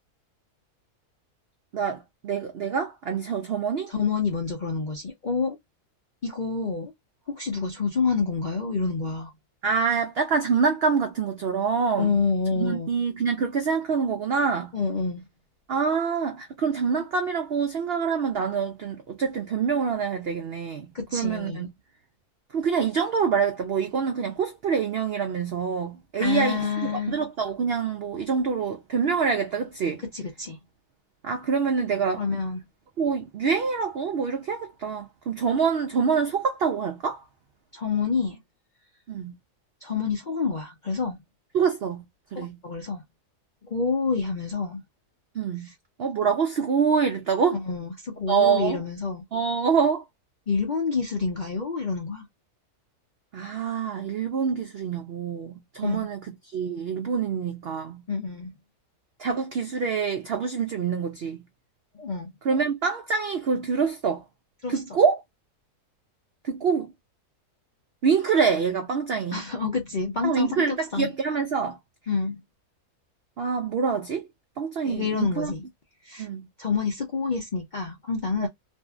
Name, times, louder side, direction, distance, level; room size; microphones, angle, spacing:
voice 1, 1.7-3.9 9.6-12.2 12.6-14.7 15.7-21.7 22.5-26.7 27.1-30.0 31.2-32.2 33.0-37.2 39.1-39.3 41.5-42.0 42.3-42.6 45.3-45.7 46.0-47.6 48.3-48.8 49.3-50.0 53.3-58.0 59.2-61.4 62.4-64.2 64.7-65.2 66.4-66.9 68.0-69.4 70.2-71.8 73.4-74.3 74.6-75.5 76.2-76.4 78.4-78.5, right 6 dB, 80° right, 0.5 m, -26 dB
voice 2, 3.9-5.6 6.2-6.9 7.3-9.3 12.0-12.9 14.7-15.2 20.9-21.7 26.1-27.1 30.1-30.6 32.2-32.6 37.7-38.4 39.8-41.2 42.3-43.0 43.6-44.8 45.6-45.7 47.5-49.3 50.5-52.3 55.8-56.1 58.1-58.5 61.9-62.3 64.6-64.8 69.3-71.1 72.1-72.4 74.8-75.6 76.0-76.3 76.6-78.5, left 4 dB, 55° left, 0.5 m, -28 dB
2.6 x 2.6 x 2.3 m
omnidirectional pair, 1.7 m